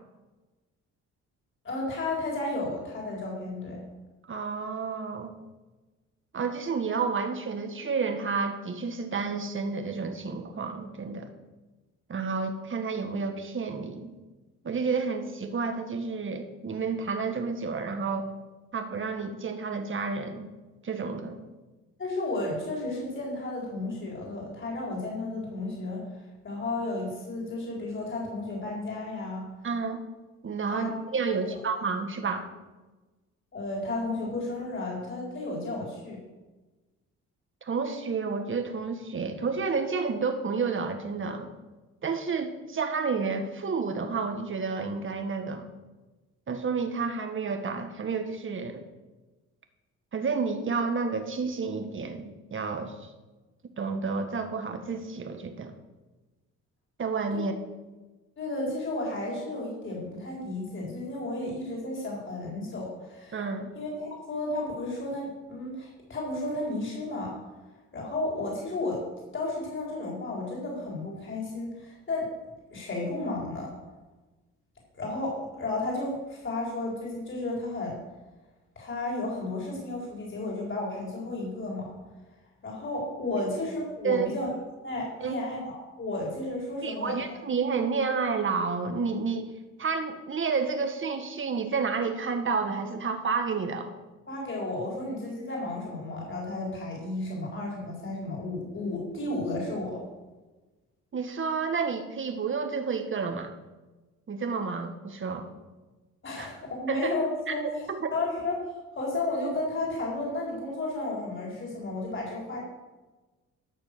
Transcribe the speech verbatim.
呃，他他家有他的照片，对。哦，啊，就是你要完全的确认他的确是单身的这种情况，真的，然后看他有没有骗你。我就觉得很奇怪，他就是你们谈了这么久了，然后他不让你见他的家人这种的。但是我确实是见他的同学了，他让我见他的同学，然后有一次就是比如说他同学搬家呀，嗯，然后你尽量有去帮忙是吧？呃，他同学过生日啊，他他有叫我去。同学，我觉得同学同学能见很多朋友的，真的。但是家里人、父母的话，我就觉得应该那个，那说明他还没有打，还没有就是，反正你要那个清醒一点，要懂得照顾好自己。我觉得在外面，对的，其实我还是有一点不太理解，最近我也一直在想很久，嗯，因为他说他不是说他嗯，他不是说他迷失嘛，然后我其实我当时听到这种话，我真的很不开心。那谁不忙呢？然后然后他就发说最近就是他很他有很多事情要处理，结果就把我排最后一个嘛。然后我其实我比较爱恋爱脑，我其实说实对，我话，觉得你很恋爱脑，你你他列的这个顺序，你在哪里看到的？还是他发给你的？发给我，我说你最近在忙什么嘛？然后他就排一什么二什么三什么五五，第五个是我。你说，那你可以不用最后一个了嘛？你这么忙，你说，我没有说，当时好像我就跟他谈论，那你工作上有什么事情吗？我就把这个话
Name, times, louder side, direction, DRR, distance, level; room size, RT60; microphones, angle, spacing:
voice 1, 1.6-3.8 22.0-26.0 26.4-29.5 30.7-30.9 33.5-36.2 58.4-63.4 63.7-67.3 67.9-69.0 69.3-72.3 72.7-73.7 75.0-78.0 78.8-81.9 82.6-84.5 84.8-87.4 94.3-100.0 106.2-107.6 108.1-108.5 108.9-112.6, left 2 dB, 40° left, -3 dB, 4.6 m, -33 dB
voice 2, 4.3-5.3 6.3-11.3 12.1-14.1 14.6-18.3 18.7-20.5 20.8-21.4 29.6-30.0 30.4-32.5 37.6-41.5 42.0-45.7 46.5-48.8 50.1-53.1 53.8-55.7 57.0-57.6 63.3-63.7 84.0-84.3 85.2-85.4 86.8-89.5 89.8-93.9 101.1-103.5 104.3-105.5 106.4-106.5 106.9-107.1 107.5-107.6 107.9-108.1, right 5 dB, 40° right, 6 dB, 1.9 m, -30 dB
12.5 x 6.7 x 6.9 m, 1.2 s
cardioid pair, 90°, 30 cm